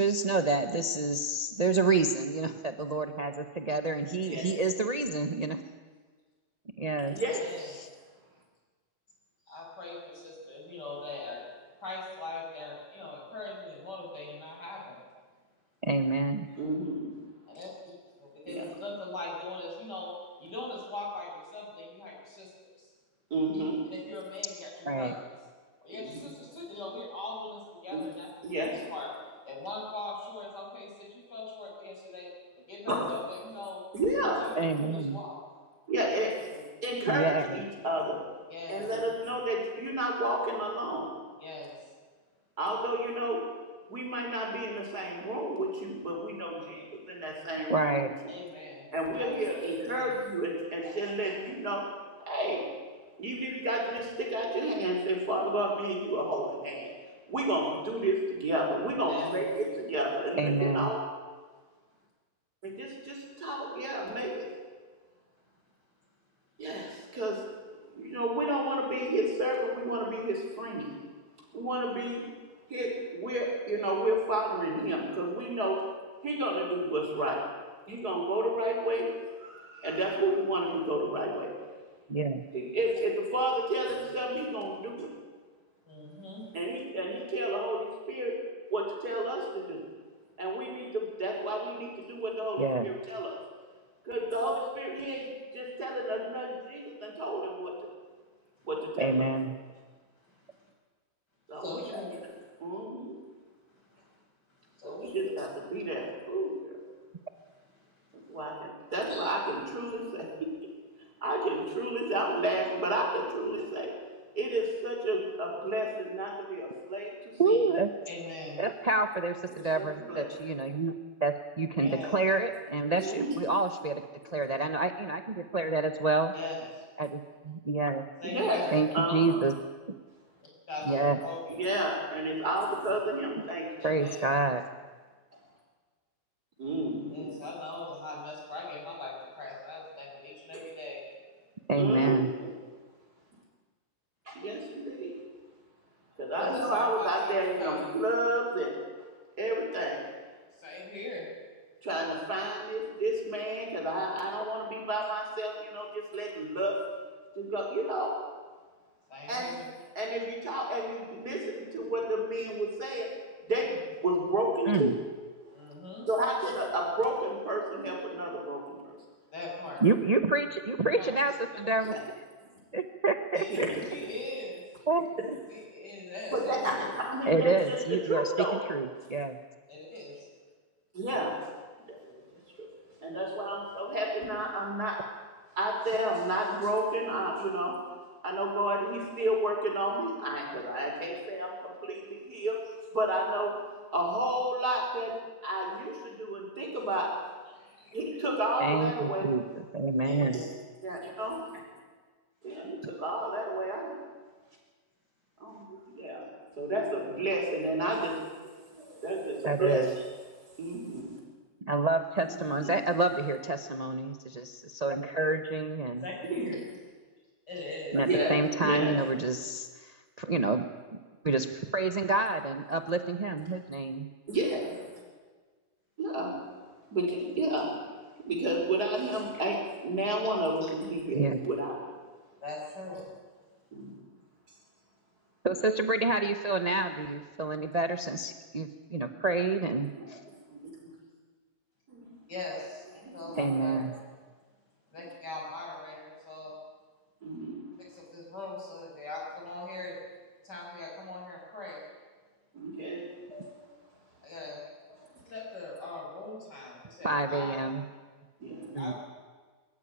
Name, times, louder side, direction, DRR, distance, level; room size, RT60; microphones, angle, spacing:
voice 1, 0.0-5.6 6.8-7.2 7.8-7.9 15.8-16.5 24.8-25.1 34.6-35.2 37.1-37.4 47.7-48.1 60.4-60.9 82.1-82.4 92.6-92.9 99.0-99.5 117.4-117.9 118.6-120.9 121.2-124.0 124.3-126.3 127.0-128.0 128.7-129.6 130.9-131.2 133.8-134.6 141.7-142.3 164.7-165.0 169.8-172.2 172.7-173.7 174.9-175.4 177.3-179.4 198.6-199.4 199.7-200.4 209.4-209.9 211.6-216.0 217.9-220.7 221.2-221.5 221.7-224.1 231.1-231.4 235.4-240.2 243.4-243.9 257.0-257.8 258.7-258.9, right 3 dB, 35° right, 8 dB, 0.7 m, -28 dB
voice 2, 4.2-4.5 7.1-7.7 9.5-11.4 11.8-15.0 17.5-20.1 20.4-22.9 23.9-25.3 25.8-28.6 28.9-29.1 29.4-32.3 32.7-33.8 34.2-35.4 38.5-38.9 41.4-41.7 48.3-48.9 49.2-50.1 59.1-59.4 82.7-82.9 85.9-86.5 100.2-100.7 101.6-102.3 103.7-104.2 104.6-105.4 107.7-108.4 109.1-109.3 118.1-118.6 121.8-122.2 126.3-126.8 128.2-128.8 130.4-131.6 133.8-134.3 137.1-141.0 146.3-147.9 150.4-151.3 159.1-159.7 165.5-166.1 169.3-169.8 170.8-171.1 171.8-171.9 173.3-174.6 175.5-177.0 179.7-180.3 197.5-198.0 200.0-200.5 216.0-216.6 217.5-218.0 230.6-230.7 232.4-233.1 242.3-243.9 244.9-246.5 247.9-250.0 250.4-251.8 254.2-254.6 255.3-257.8 258.8-258.9, left 2 dB, 90° left, -2 dB, 6.9 m, -41 dB
voice 3, 7.1-7.7 16.6-17.1 18.5-18.6 23.3-23.9 25.9-26.2 27.9-28.0 28.4-28.8 32.9-33.1 33.9-34.4 35.9-38.3 38.7-41.1 42.6-43.5 43.9-48.0 48.9-51.8 52.3-52.7 53.2-56.9 57.3-61.0 62.6-64.5 66.6-67.5 67.9-71.0 71.5-72.2 72.7-75.9 76.2-77.4 77.9-81.6 82.5-85.1 86.5-88.4 88.7-89.8 90.4-93.4 94.1-97.7 98.6-99.3 101.5-102.2 102.6-103.2 104.8-106.8 108.1-110.6 111.2-113.9 114.4-117.6 119.5-120.3 123.0-123.4 128.2-128.7 128.9-129.4 131.6-134.0 136.6-137.4 140.5-140.6 141.7-142.5 144.3-145.2 146.2-148.8 149.4-150.1 151.8-156.9 157.4-158.2 159.3-159.6 160.0-163.1 163.4-165.0 166.1-169.0 171.9-172.0 172.4-172.5 173.5-174.1 175.2-175.3 176.3-178.6 180.9-181.4 181.9-182.7 183.0-185.0 185.6-187.8 188.2-192.6 192.9-193.6 193.9-195.2 195.4-197.2 197.9-199.3 200.8-201.4 202.4-204.0 205.4-206.3 206.6-208.2 208.8-210.0 210.6-211.1 212.2-212.8 216.3-216.5 218.0-219.0 224.3-224.9 226.0-226.3 226.9-227.7 228.3-231.9 233.7-233.9 239.9-240.1 240.5-240.9 241.9-242.1 243.0-243.6 247.2-247.6 252.5-253.6 255.7-255.8 258.4-258.7, right 1 dB, 70° right, 0 dB, 5.5 m, -32 dB
23.0 x 14.0 x 9.9 m, 1.4 s
omnidirectional pair, 1.8 m